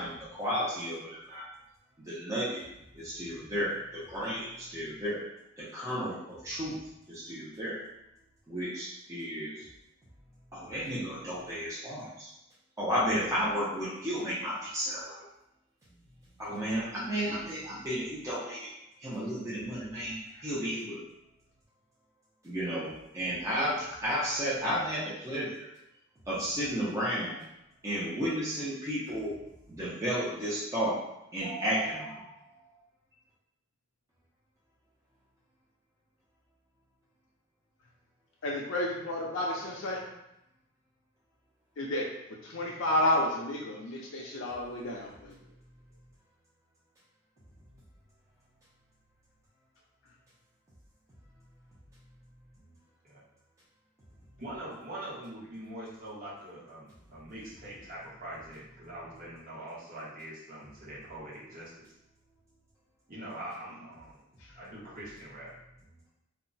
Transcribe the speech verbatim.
the quality of it or not, the nugget is still there. The grain is still there. The kernel of truth is still there, which is, oh, that nigga a dope ass farmers. Oh, I bet if I work with him, he'll make my pizza out. Oh man, I mean, I bet, I bet if we donated him a little bit of money, man, he'll be able to, you know. And I've, I've sat, I've had the pleasure of sitting around and witnessing people develop this thought and acting on it. And the crazy part about it, Sensei, is that for twenty-five dollars, a nigga will mix that shit all the way down. One of one of them would be more so like a, um, a mixtape type of project, because I was letting them know also I did something to that Poetic Justice. You know, I, I'm um, I do Christian rap.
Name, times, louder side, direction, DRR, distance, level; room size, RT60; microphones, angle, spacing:
voice 1, 0.0-1.4 2.0-2.6 2.9-5.2 5.6-6.7 7.1-7.8 8.5-9.7 10.5-12.3 12.8-15.2 16.4-18.7 19.0-21.0 22.4-25.7 26.3-27.4 27.8-29.3 29.7-31.0 31.3-32.4, equal, 15° right, -9 dB, 0.5 m, -33 dB
voice 2, 38.4-40.1 41.8-42.1 42.4-45.3, left 1 dB, 60° left, -2 dB, 0.4 m, -31 dB
voice 3, 54.4-61.9 63.1-64.2 64.6-65.5, right 1 dB, 40° right, -7 dB, 0.9 m, -43 dB
2.2 x 2.0 x 3.8 m, 0.85 s
head